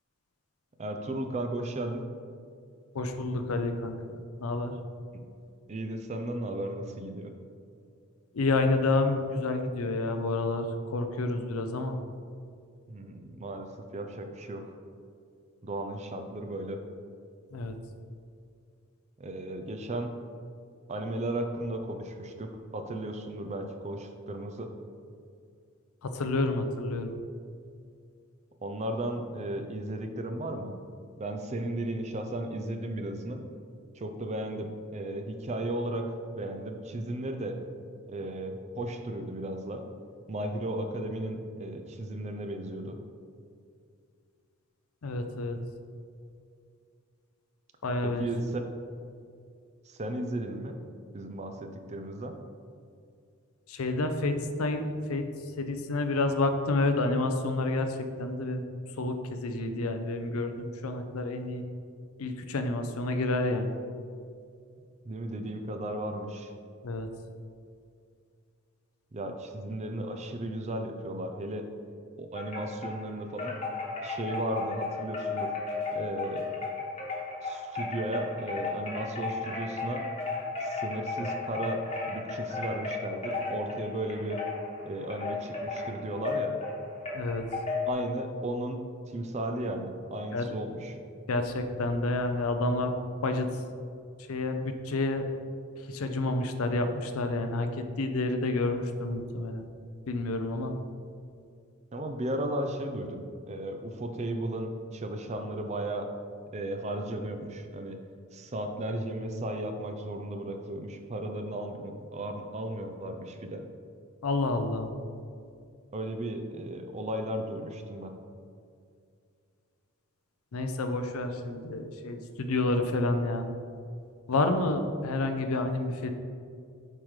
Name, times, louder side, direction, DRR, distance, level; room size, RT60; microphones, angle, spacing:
voice 1, 0.8-2.0 5.1-5.2 5.7-7.3 12.9-14.6 15.6-16.8 19.2-20.1 20.9-24.7 28.6-30.7 31.2-33.4 34.0-36.0 36.3-37.6 38.1-39.8 40.3-43.0 48.0-48.4 49.9-50.8 51.1-52.3 65.1-66.5 69.1-71.7 72.2-73.5 74.0-75.5 75.9-76.5 77.4-80.0 80.6-81.8 82.1-84.4 84.9-86.5 87.9-88.8 89.1-91.0 101.9-106.1 106.5-108.0 108.3-113.6 115.9-118.1, right 1 dB, 30° right, 5 dB, 0.5 m, -35 dB
voice 2, 2.9-4.0 4.4-4.7 8.3-12.0 17.5-17.8 26.0-27.1 45.0-45.6 47.8-48.3 53.7-55.3 55.6-58.6 59.0-61.6 62.2-63.8 66.8-67.1 87.1-87.4 90.3-90.5 91.3-92.9 93.2-93.5 94.3-95.3 95.9-99.6 100.1-100.8 114.2-114.9 120.5-123.5 124.3-126.1, left 2 dB, 85° left, 7 dB, 0.6 m, -29 dB
Wind chime, 72.3-73.0 73.4-87.9, left 3 dB, 30° left, 1.2 m, -34 dB
7.5 x 4.9 x 3.2 m, 2.3 s
head